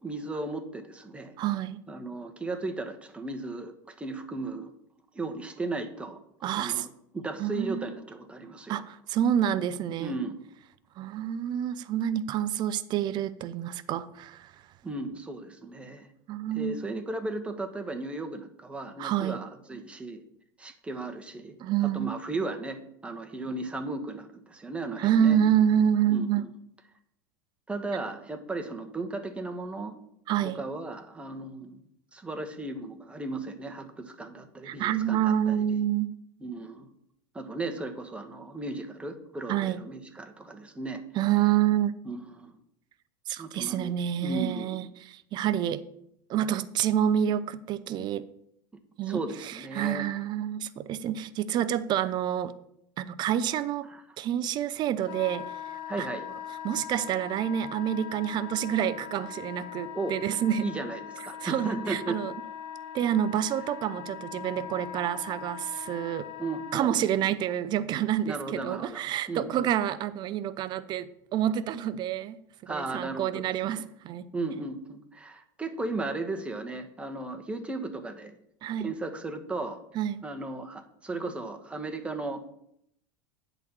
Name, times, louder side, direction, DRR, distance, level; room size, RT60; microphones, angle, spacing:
voice 1, 0.0-1.3 1.9-4.7 5.1-6.2 6.6-8.7 10.0-10.4 14.8-16.1 16.5-20.2 20.6-21.6 21.9-25.4 26.1-26.5 27.7-29.9 30.4-31.8 32.1-35.6 36.4-36.9 37.3-41.0 42.0-42.5 43.4-43.9 44.2-44.8 49.0-50.0 53.9-54.0 55.9-56.3 59.9-60.2 60.6-62.2 66.4-67.1 68.2-69.7 72.7-73.4 73.7-73.8 74.3-78.4 78.8-79.8 80.2-82.4, right 3 dB, 10° right, 5 dB, 1.3 m, -35 dB
voice 2, 1.4-1.8 6.4-6.9 7.4-8.0 8.7-10.2 11.0-14.5 16.3-16.8 19.0-19.4 21.6-22.1 25.0-26.4 30.3-30.6 34.6-36.1 39.5-39.8 41.2-41.9 43.3-45.8 46.3-48.2 49.0-52.5 53.0-53.9 54.2-55.5 56.0-56.1 56.6-60.6 61.4-62.3 62.9-66.3 66.7-72.4 72.7-74.3 78.6-78.9 79.9-80.2, right 10 dB, 45° right, 15 dB, 0.5 m, -28 dB
Wind instrument woodwind instrument, 55.1-66.9, left 9 dB, 55° left, 0.8 m, -41 dB
9.7 x 4.0 x 7.3 m, 0.73 s
supercardioid pair, 110°, 11 cm